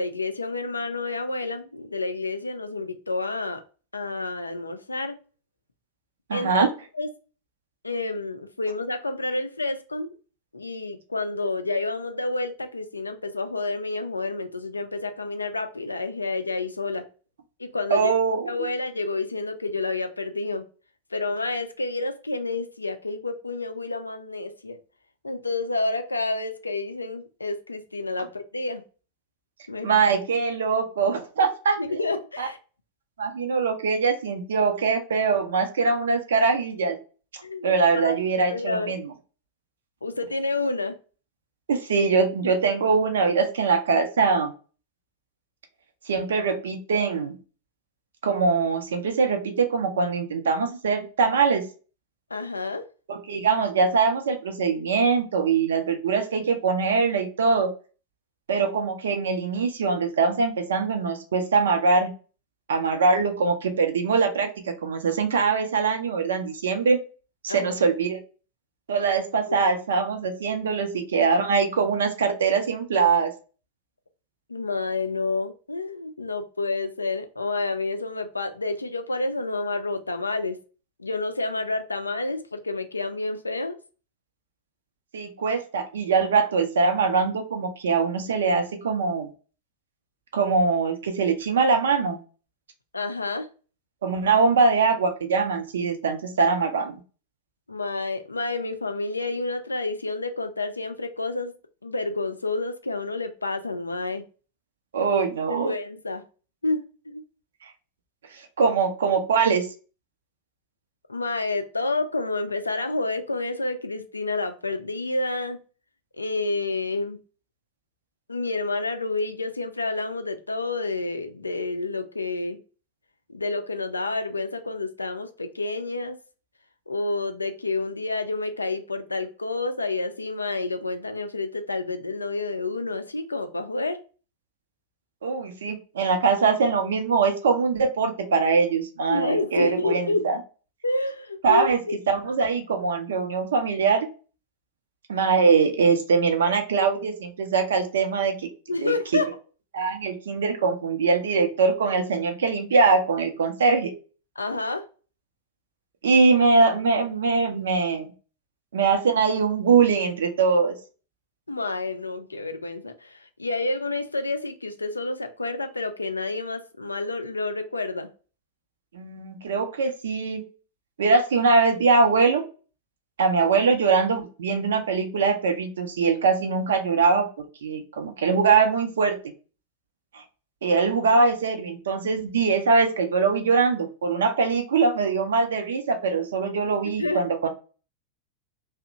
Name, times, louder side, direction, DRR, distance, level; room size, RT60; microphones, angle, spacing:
voice 1, 0.0-3.6 3.9-5.1 6.3-6.7 7.0-7.1 7.8-10.1 10.5-17.0 17.6-18.1 18.5-20.7 21.1-24.8 25.2-28.8 29.7-29.9 31.8-32.6 37.4-37.7 38.0-38.2 38.5-38.9 40.0-41.0 52.3-52.9 67.5-67.7 69.5-69.6 74.5-80.6 81.0-83.8 92.9-93.5 97.7-101.5 101.8-104.2 105.5-106.2 106.6-107.2 111.1-115.6 116.2-117.2 118.3-122.6 123.3-126.2 126.9-134.0 139.1-140.3 140.8-142.0 148.7-149.4 154.4-154.8 161.5-168.1 186.8-187.2, left 3 dB, 80° left, 7 dB, 0.4 m, -29 dB
voice 2, 6.3-6.7 17.9-18.7 29.8-31.8 32.4-32.5 33.2-37.0 37.6-39.1 41.7-44.5 46.1-47.3 48.2-51.6 53.1-57.7 58.5-62.1 62.7-64.5 64.8-67.0 67.4-68.2 68.9-73.3 85.1-89.3 90.3-92.2 94.0-97.0 104.9-105.7 108.6-109.7 135.2-140.4 141.4-141.8 142.1-144.1 145.1-148.3 148.8-149.2 149.7-153.9 156.0-158.1 158.7-160.7 168.9-170.4 171.0-172.4 173.2-177.3 177.6-179.2 180.1-180.2 180.6-187.5, right 4 dB, 65° right, 6 dB, 0.5 m, -22 dB
2.7 x 2.0 x 2.5 m, 0.36 s
figure-of-eight pair, 90°, 0 cm